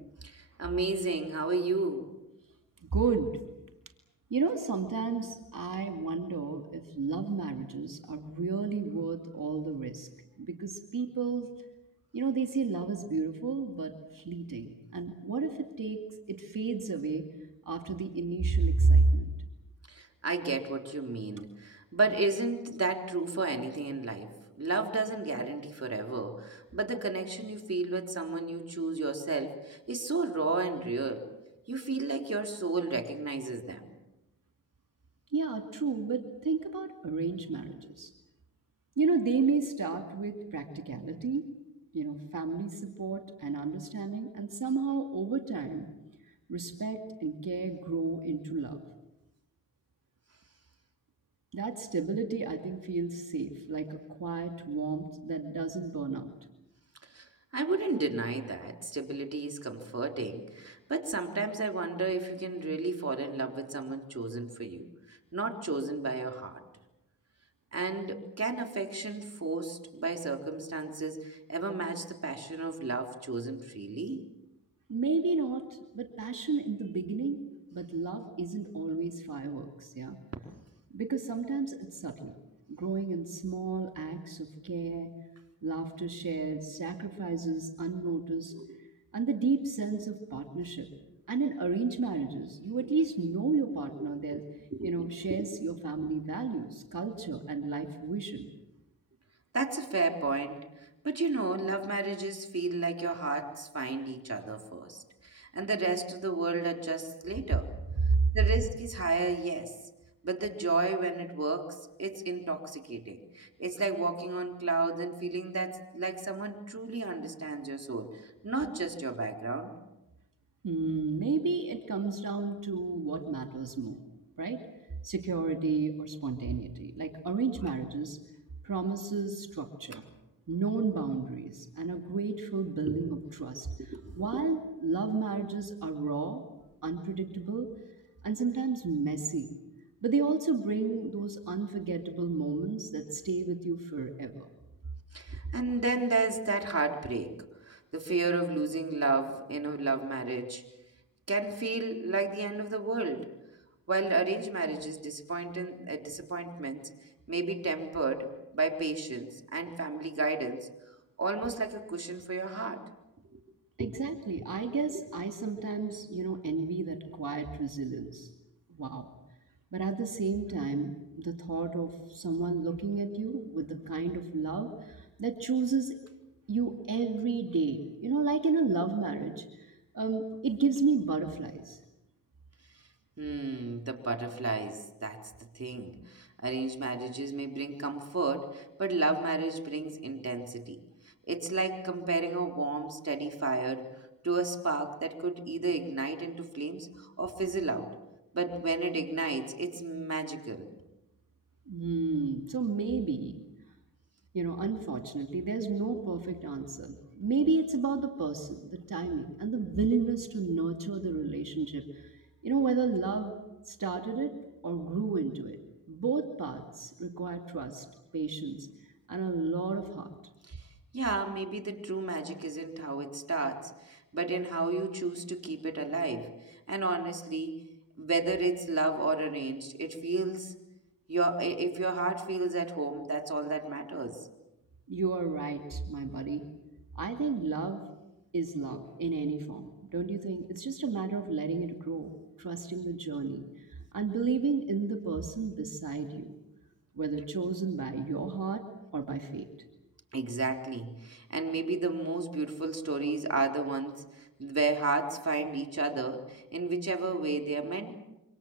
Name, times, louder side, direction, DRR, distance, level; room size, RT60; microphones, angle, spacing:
voice 1, 0.2-2.1 19.9-24.3 24.6-31.2 31.7-33.9 57.1-66.6 67.7-74.2 88.6-88.7 94.0-94.1 94.3-94.4 94.7-94.9 95.3-95.4 99.5-107.7 108.3-109.7 110.2-119.7 133.9-134.4 145.1-147.3 147.6-150.6 151.3-153.3 153.9-156.8 157.3-158.3 158.5-160.6 161.2-162.8 163.8-164.0 164.9-165.0 183.2-185.2 185.5-190.8 191.0-193.9 194.2-197.9 198.3-200.7 220.5-220.7 220.9-227.6 228.0-230.5 231.1-234.2 250.1-257.9, right 3 dB, 45° right, 4 dB, 3.9 m, -32 dB
voice 2, 2.8-3.3 4.3-10.1 10.4-11.5 12.1-16.0 16.3-17.3 17.7-19.3 35.3-38.1 39.0-41.5 41.9-45.9 46.5-48.8 51.5-56.3 74.9-75.6 75.9-77.4 77.7-80.2 80.9-82.3 82.7-85.1 85.6-88.5 89.1-90.9 91.3-94.4 94.8-98.5 108.1-108.2 120.6-124.0 124.4-124.6 125.0-128.2 128.6-130.0 130.5-136.4 136.8-137.7 138.2-139.6 140.0-144.5 163.8-168.3 168.7-169.1 169.7-176.0 176.5-181.8 201.7-203.4 204.3-212.1 212.4-213.3 213.7-214.3 214.6-215.6 215.9-217.9 218.1-218.6 219.1-220.1 234.9-236.4 237.0-237.8 238.3-242.1 242.4-243.5 243.9-246.3 247.0-248.6 248.9-249.5, right 4 dB, 65° right, 5 dB, 2.5 m, -32 dB
27.0 x 26.0 x 7.4 m, 0.93 s
cardioid pair, 55°, 36 cm